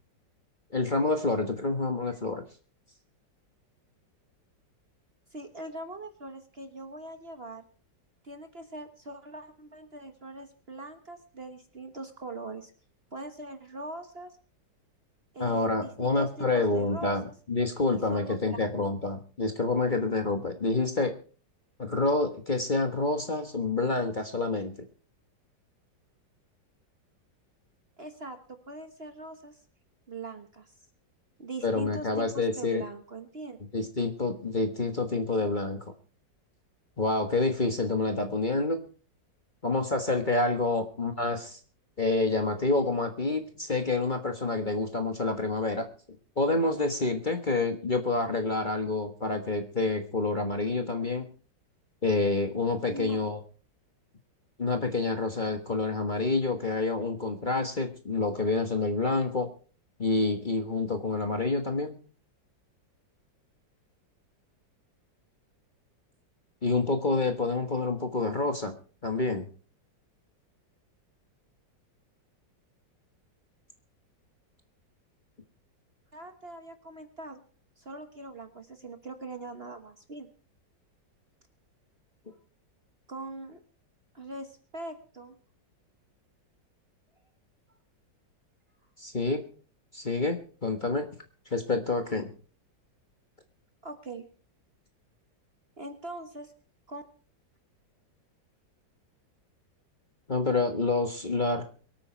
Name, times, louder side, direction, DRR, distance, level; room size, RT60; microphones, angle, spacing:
voice 1, 0.7-2.4 15.4-17.2 17.5-21.1 21.8-24.7 31.6-32.8 33.7-35.8 37.0-38.8 39.6-41.6 42.0-45.9 46.4-51.3 52.0-53.4 54.6-59.5 60.0-62.0 66.6-68.7 69.0-69.5 89.0-89.5 89.9-91.1 91.5-92.3 100.3-101.6, left 3 dB, 30° left, 6 dB, 1.4 m, -28 dB
voice 2, 5.3-7.6 8.2-12.7 13.1-14.4 15.3-17.3 17.9-18.6 28.0-29.6 30.1-30.7 31.4-33.6 40.7-40.8 52.9-53.2 76.1-77.4 77.8-80.3 83.1-83.6 84.1-85.3 93.8-94.3 95.8-96.5 96.9-97.0, right 2 dB, 35° right, 7 dB, 1.4 m, -42 dB
23.5 x 8.9 x 4.5 m, 0.40 s
omnidirectional pair, 2.0 m